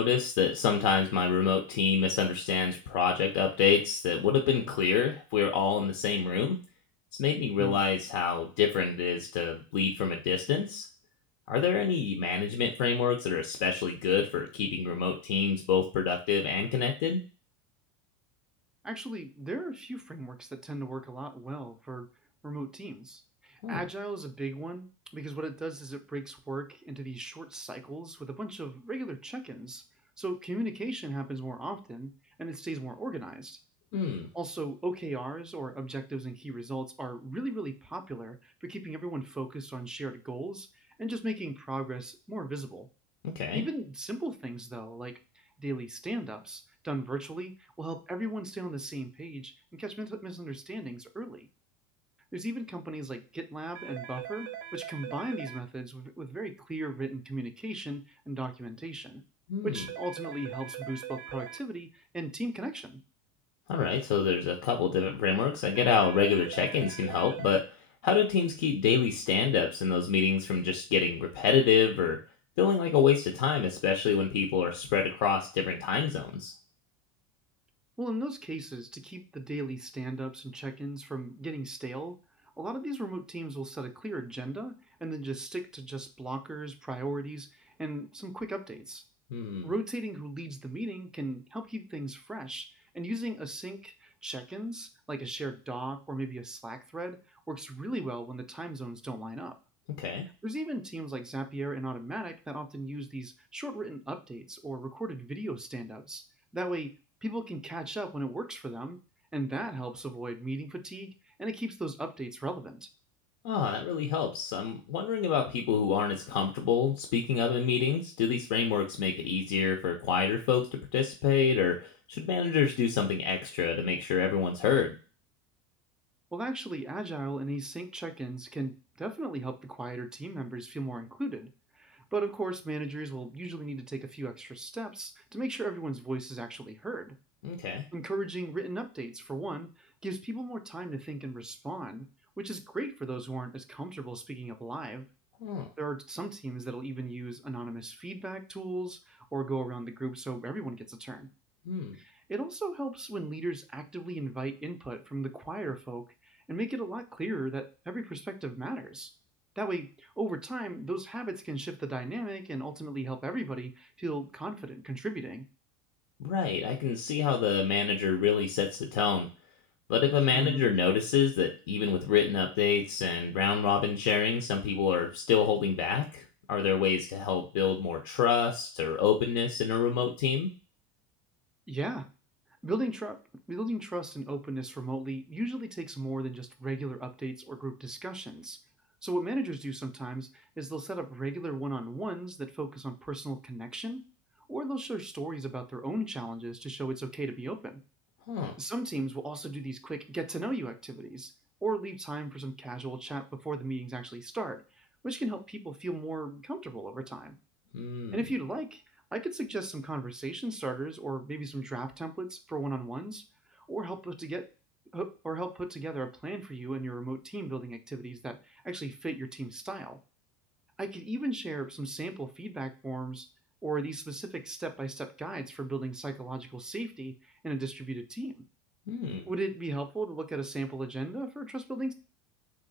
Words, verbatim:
Notice that sometimes my remote team misunderstands project updates that would have been clear if we were all in the same room. It's made me Mm. realize how different it is to lead from a distance. Are there any management frameworks that are especially good for keeping remote teams both productive and connected? Actually, there are a few frameworks that tend to work a lot well for remote teams. Hmm. Agile is a big one because what it does is it breaks work into these short cycles with a bunch of regular check ins. So communication happens more often and it stays more organized. Hmm. Also, O K Rs or objectives and key results are really, really popular for keeping everyone focused on shared goals and just making progress more visible. Okay. Even simple things, though, like daily stand ups done virtually, will help everyone stay on the same page and catch mis- misunderstandings early. There's even companies like GitLab and Buffer, which combine these methods with, with very clear written communication and documentation, which Hmm. ultimately helps boost both productivity and team connection. All right, so there's a couple different frameworks. I get how regular check-ins can help, but how do teams keep daily stand-ups in those meetings from just getting repetitive or feeling like a waste of time, especially when people are spread across different time zones? Well, in those cases, to keep the daily stand ups and check ins from getting stale, a lot of these remote teams will set a clear agenda and then just stick to just blockers, priorities, and some quick updates. Hmm. Rotating who leads the meeting can help keep things fresh, and using async check ins, like a shared doc or maybe a Slack thread, works really well when the time zones don't line up. Okay. There's even teams like Zapier and Automatic that often use these short written updates or recorded video standouts. That way, people can catch up when it works for them, and that helps avoid meeting fatigue and it keeps those updates relevant. Ah, that really helps. I'm wondering about people who aren't as comfortable speaking up in meetings. Do these frameworks make it easier for quieter folks to participate, or should managers do something extra to make sure everyone's heard? Well, actually, Agile and async check ins can definitely help the quieter team members feel more included. But of course, managers will usually need to take a few extra steps to make sure everyone's voice is actually heard. Okay. Encouraging written updates, for one, gives people more time to think and respond, which is great for those who aren't as comfortable speaking up live. Hmm. There are some teams that'll even use anonymous feedback tools or go around the group so everyone gets a turn. Hmm. It also helps when leaders actively invite input from the quieter folk and make it a lot clearer that every perspective matters. That way, over time, those habits can shift the dynamic and ultimately help everybody feel confident contributing. Right, I can see how the manager really sets the tone. But if a Mhm. manager notices that even with written updates and round robin sharing, some people are still holding back, are there ways to help build more trust or openness in a remote team? Yeah, building, tru- building trust and openness remotely usually takes more than just regular updates or group discussions. So, what managers do sometimes is they'll set up regular one on ones that focus on personal connection, or they'll share stories about their own challenges to show it's okay to be open. Huh. Some teams will also do these quick get to know you activities, or leave time for some casual chat before the meetings actually start, which can help people feel more comfortable over time. And if Hmm. you'd like, I could suggest some conversation starters or maybe some draft templates for one-on-ones, or help put to get or help put together a plan for you and your remote team building activities that actually fit your team's style. I could even share some sample feedback forms or these specific step-by-step guides for building psychological safety in a distributed team. Hmm. Would it be helpful to look at a sample agenda for trust building?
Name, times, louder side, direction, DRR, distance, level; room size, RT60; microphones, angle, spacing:
voice 1, 0.0-6.6 7.2-10.9 11.5-17.2 23.6-23.8 33.9-34.3 43.3-43.6 59.5-59.8 63.7-67.6 68.0-72.2 72.6-76.5 89.3-89.7 100.0-100.3 113.4-124.9 137.4-137.8 145.4-145.7 151.7-152.0 166.2-169.3 169.9-180.5 198.3-198.6 207.7-208.2 228.9-229.3, left 7 dB, 70° left, 5 dB, 0.6 m, -27 dB
voice 2, 18.8-22.1 22.4-29.8 30.2-32.1 32.4-33.6 34.3-40.7 41.0-42.9 43.5-51.5 52.3-59.2 59.6-63.0 78.0-82.1 82.6-84.7 85.0-89.0 89.6-92.7 92.9-99.5 100.4-106.2 106.5-106.9 107.2-109.0 109.3-112.9 126.3-131.5 131.8-137.2 137.9-142.1 142.4-145.1 145.8-151.3 151.9-159.1 159.6-165.5 170.3-170.7 181.7-182.1 182.6-183.2 183.5-188.6 189.0-194.0 194.5-197.8 198.4-201.3 201.6-207.4 208.1-208.8 209.1-213.2 213.5-214.5 214.9-220.0 220.8-223.3 223.6-228.4 229.3-231.9, right 2 dB, 5° right, 6 dB, 0.4 m, -37 dB
sound 1, 53.8-55.6 59.8-61.6 65.8-67.6, right 11 dB, 85° right, 0.5 m, -41 dB
3.8 x 3.0 x 4.0 m, 0.35 s
supercardioid pair, 160°, 11 cm